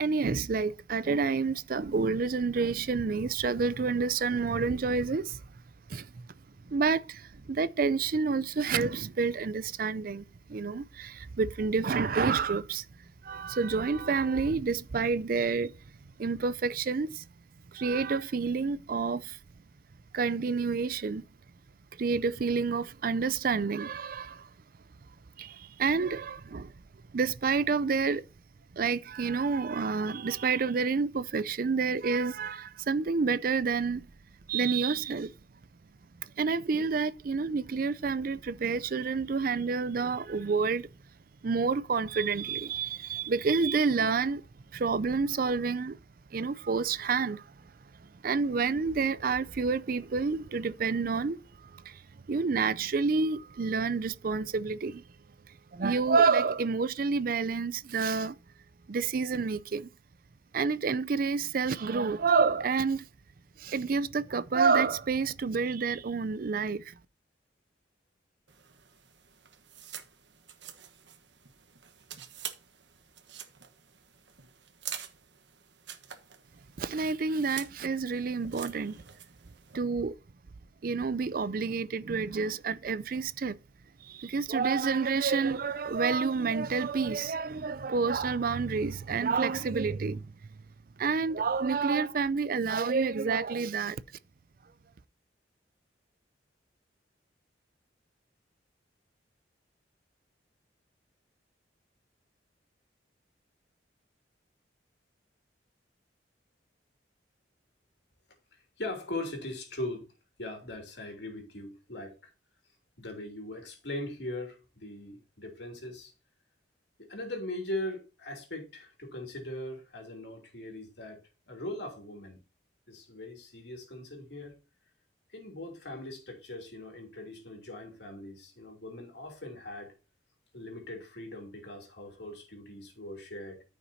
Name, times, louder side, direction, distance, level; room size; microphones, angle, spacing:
voice 1, 0.0-5.4 5.9-6.1 6.7-10.2 10.5-12.9 13.2-15.7 16.2-17.3 17.7-19.4 20.1-21.3 22.0-24.5 25.4-26.7 27.1-28.2 28.7-34.1 34.5-35.3 36.2-40.9 41.4-44.4 44.7-46.0 46.3-47.5 48.0-52.0 52.3-55.0 55.7-58.4 58.9-59.9 60.5-63.0 63.6-66.9 76.8-79.0 79.7-80.1 80.8-83.6 84.0-90.3 91.0-94.0, right 4 dB, 50° right, 0.5 m, -29 dB
sound 1, 68.5-79.8, right 10 dB, 75° right, 1.3 m, -47 dB
voice 2, 108.8-110.1 110.4-112.3 113.0-116.1 117.0-121.2 121.5-122.4 122.9-124.6 125.3-129.9 130.5-133.6, left 1 dB, 65° left, 3.0 m, -40 dB
13.5 x 5.9 x 2.7 m
head